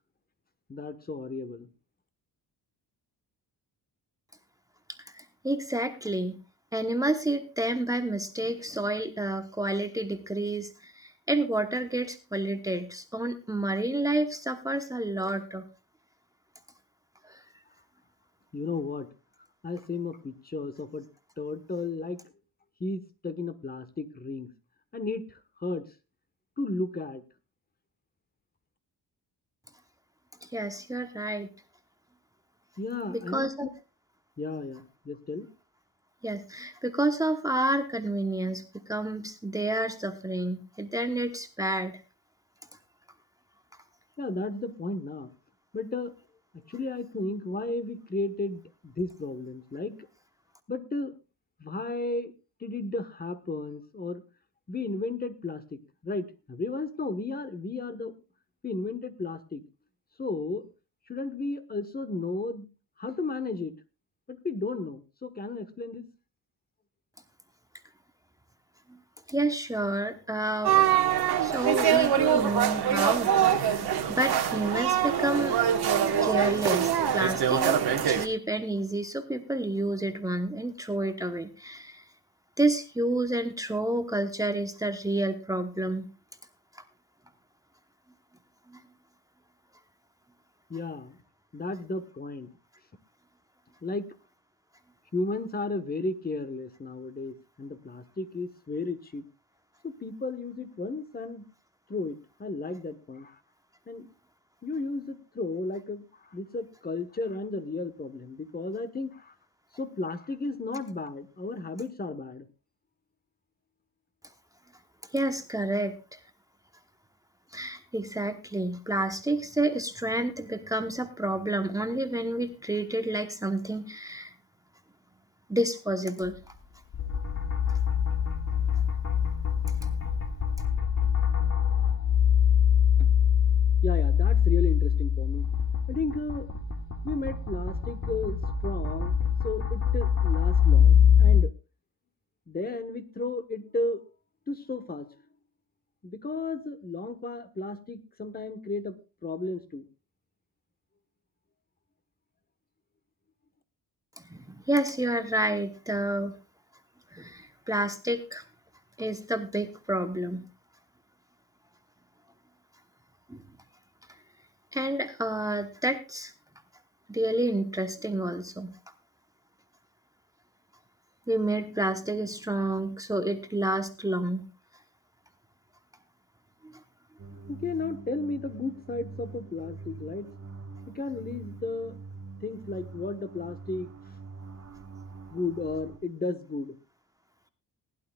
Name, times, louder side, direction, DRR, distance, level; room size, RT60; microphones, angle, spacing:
voice 1, 0.7-1.7 18.5-19.1 19.6-21.1 21.4-22.2 22.8-24.5 24.9-25.9 26.6-27.2 32.8-33.5 34.4-35.5 44.2-45.3 45.7-46.1 46.5-50.0 50.7-51.1 51.6-52.3 52.6-54.2 54.7-58.2 58.6-59.6 60.2-60.7 61.1-62.7 63.0-63.7 64.3-66.1 90.7-91.2 91.5-92.5 93.8-94.1 95.1-99.2 99.8-101.5 101.9-103.4 103.9-104.1 104.6-109.3 109.7-112.5 133.0-133.1 133.8-135.4 135.9-136.5 137.0-139.2 139.4-141.5 142.5-144.0 144.5-145.1 146.0-149.0 149.2-149.8 177.5-180.4 180.9-182.0 182.4-183.9 185.3-186.8, left 3 dB, 25° left, 11 dB, 1.2 m, -34 dB
voice 2, 5.0-6.4 6.7-15.7 17.3-17.4 30.4-31.5 33.1-33.7 36.2-42.0 68.9-69.0 69.3-70.8 71.4-75.6 76.2-77.8 78.0-82.0 82.6-86.0 88.7-88.8 115.1-116.2 117.5-124.3 125.5-126.4 154.2-156.4 157.1-158.4 159.0-160.4 163.3-163.4 164.7-166.3 167.1-168.7 171.3-174.5 176.6-176.7, right 1 dB, 10° right, 7 dB, 1.0 m, -30 dB
sound 1, 70.6-78.3, right 9 dB, 70° right, 1.5 m, -24 dB
sound 2, 126.3-126.4 126.9-141.4, left 8 dB, 45° left, 2.1 m, -24 dB
sound 3, 177.2-186.0, right 4 dB, 40° right, 1.4 m, -44 dB
19.5 x 11.5 x 2.4 m, 0.30 s
cardioid pair, 105°, 40 cm